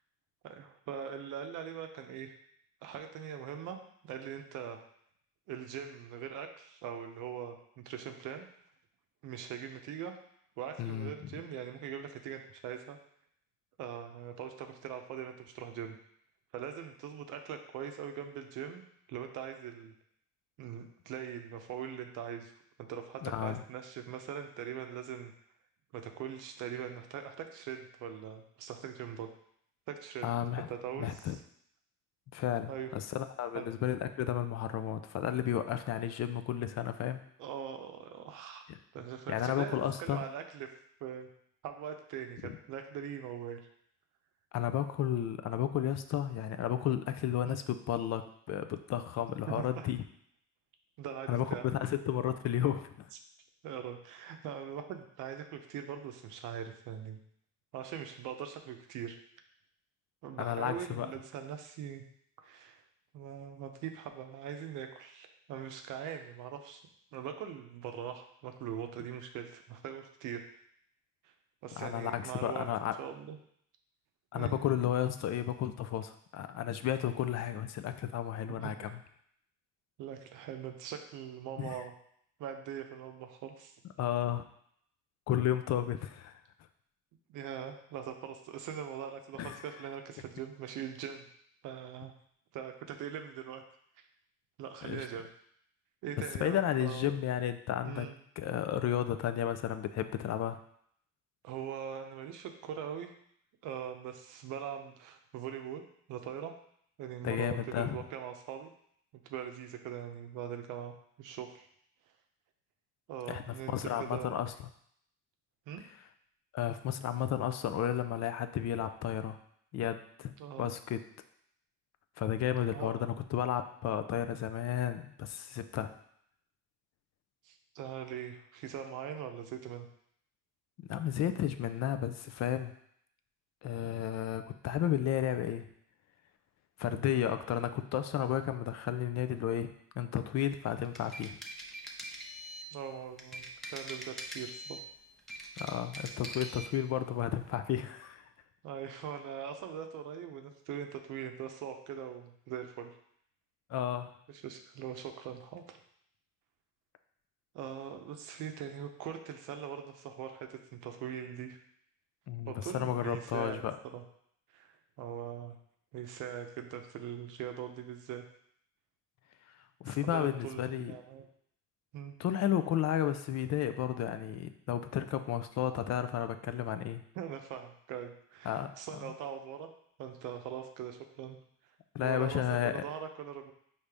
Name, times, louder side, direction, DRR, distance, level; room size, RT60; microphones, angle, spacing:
voice 1, 0.4-2.3 2.8-3.8 4.0-4.8 5.5-8.5 9.2-10.1 10.6-13.0 13.8-16.0 16.5-19.9 20.6-22.5 22.8-25.3 25.9-29.3 29.9-30.3 30.7-31.4 32.7-32.9 33.5-33.6 37.4-38.6 38.9-40.7 41.0-41.3 41.6-43.6 47.4-47.6 49.5-49.9 51.0-51.6 53.6-57.2 57.7-59.2 60.2-62.0 62.4-62.8 63.1-66.8 67.1-70.4 71.2-71.3 71.6-73.4 74.3-74.6 78.5-79.0 80.0-81.9 82.4-83.7 87.3-91.3 91.6-92.1 92.5-93.6 94.0-94.1 94.6-95.3 96.0-97.1 97.8-98.2 101.4-103.1 103.6-106.5 107.0-108.7 109.3-111.7 113.1-114.4 115.7-115.8 120.4-120.7 122.7-122.9 127.4-129.9 136.9-137.1 142.7-144.8 148.6-152.9 154.3-155.8 157.5-161.6 162.5-163.6 163.9-164.0 164.5-165.6 165.9-168.2 169.9-171.3 171.9-172.2 177.2-179.7 180.0-181.4 182.0-183.5, right 9 dB, 90° right, 6 dB, 0.6 m, -42 dB
voice 2, 10.8-11.4 23.2-23.6 30.2-30.7 31.0-31.4 32.3-37.2 39.3-40.2 42.4-42.6 44.5-50.0 51.3-53.1 60.4-61.1 71.8-73.0 74.3-78.9 81.6-81.8 84.0-84.4 85.3-86.3 89.4-89.6 94.8-95.0 96.4-98.1 98.4-100.6 107.2-108.0 113.3-114.5 116.5-119.4 119.7-121.0 122.2-125.9 130.8-132.7 133.6-135.6 136.8-139.7 140.0-141.4 145.6-148.2 153.7-154.1 162.3-163.8 169.8-170.9 172.2-177.0 178.5-178.7 179.0-179.1 181.9-182.8, left 11 dB, 60° left, 10 dB, 0.4 m, -33 dB
sound 1, 140.8-142.7 143.2-144.9 145.2-146.7, right 1 dB, ahead, 0.7 m, -43 dB
4.9 x 2.7 x 3.4 m, 0.68 s
cardioid pair, 90°, 30 cm